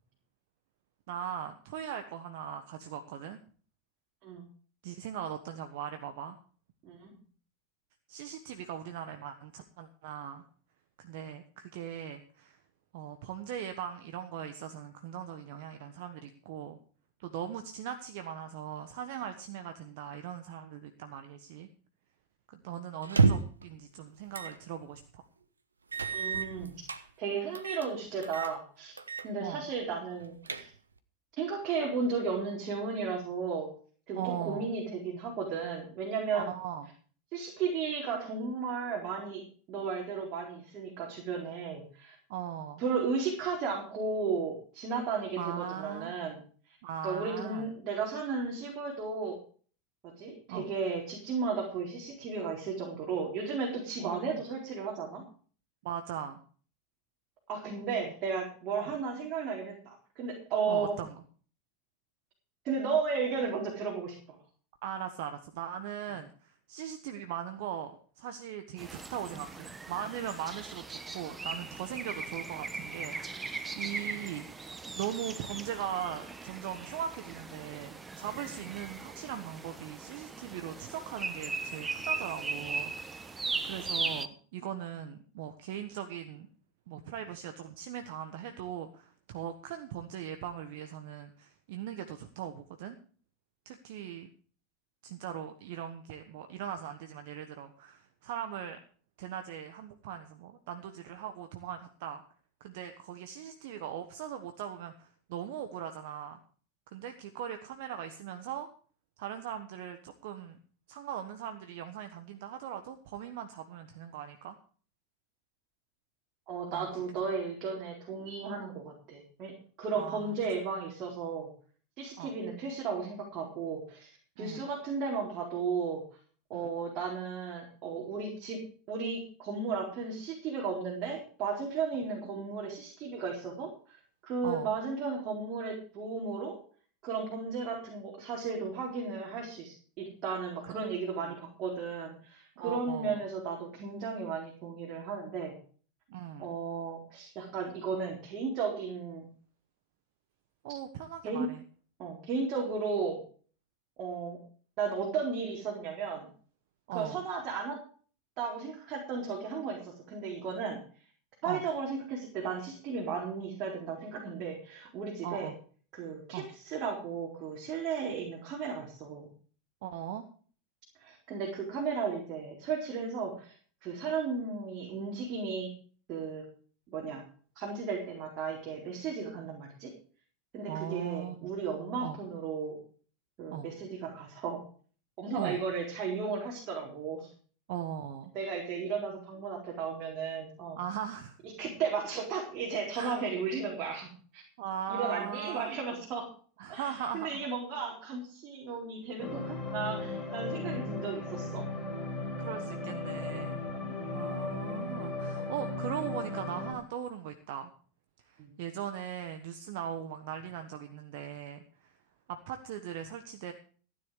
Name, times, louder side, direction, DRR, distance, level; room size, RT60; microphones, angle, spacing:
voice 1, 1.1-3.4 4.8-6.4 8.1-10.4 11.0-12.6 12.9-16.8 17.2-21.7 22.5-25.2 29.4-29.7 34.1-34.7 36.3-36.9 42.3-42.8 45.4-46.1 46.8-47.7 50.5-50.7 54.0-54.4 55.8-56.4 58.0-58.1 58.8-58.9 60.7-61.2 64.8-86.5 86.9-93.0 93.6-94.3 95.0-98.8 99.2-102.2 102.6-106.4 106.9-108.7 109.2-110.6 110.9-114.6 116.7-116.9 119.9-120.3 122.2-122.3 124.4-124.7 126.5-126.7 134.4-134.7 141.2-141.4 142.6-143.2 146.1-146.5 150.6-151.6 156.9-157.2 161.4-161.6 165.2-165.6 166.3-166.5 169.8-170.2 180.7-181.5 182.0-182.2 183.5-183.7 185.4-185.6 187.7-188.3 190.8-191.4 192.9-193.2 194.6-195.7 196.6-197.5 202.4-203.6 204.1-207.7 208.2-212.0 212.3-213.5, right 10 dB, 65° right, 7 dB, 1.2 m, -39 dB
voice 2, 6.8-7.1 26.1-26.8 27.2-28.9 29.2-30.7 31.4-33.7 34.1-36.5 37.3-39.4 39.7-42.2 42.8-46.4 47.0-49.4 50.0-55.2 57.5-61.0 62.6-64.1 116.5-121.5 122.0-126.0 126.5-128.6 128.9-134.0 134.2-136.6 137.0-145.5 146.4-149.3 151.2-151.5 152.0-153.2 154.0-154.4 154.8-156.3 156.9-157.8 158.4-160.8 161.4-165.5 165.9-169.3 171.0-173.6 173.8-175.7 176.1-176.4 176.9-177.2 177.6-179.9 180.5-182.8 183.4-184.6 185.2-187.3 188.3-190.8 191.6-194.4 194.9-196.3 196.7-201.7 203.9-204.1 208.4-208.5, right 5 dB, 45° right, -1 dB, 4.2 m, -34 dB
sound 1, 23.0-23.6 24.3-24.6 25.0-25.1 25.9-27.0 27.5-27.9 28.2-28.6 29.0-29.3 29.6-29.7 30.2-31.0, right 5 dB, 90° right, 1.0 m, -29 dB
sound 2, 68.8-84.3, right 4 dB, 20° right, 1.3 m, -39 dB
sound 3, 199.2-206.7, left 2 dB, 25° left, 4.4 m, -36 dB
15.0 x 10.5 x 4.9 m, 0.42 s
hypercardioid pair, 85°, 0 cm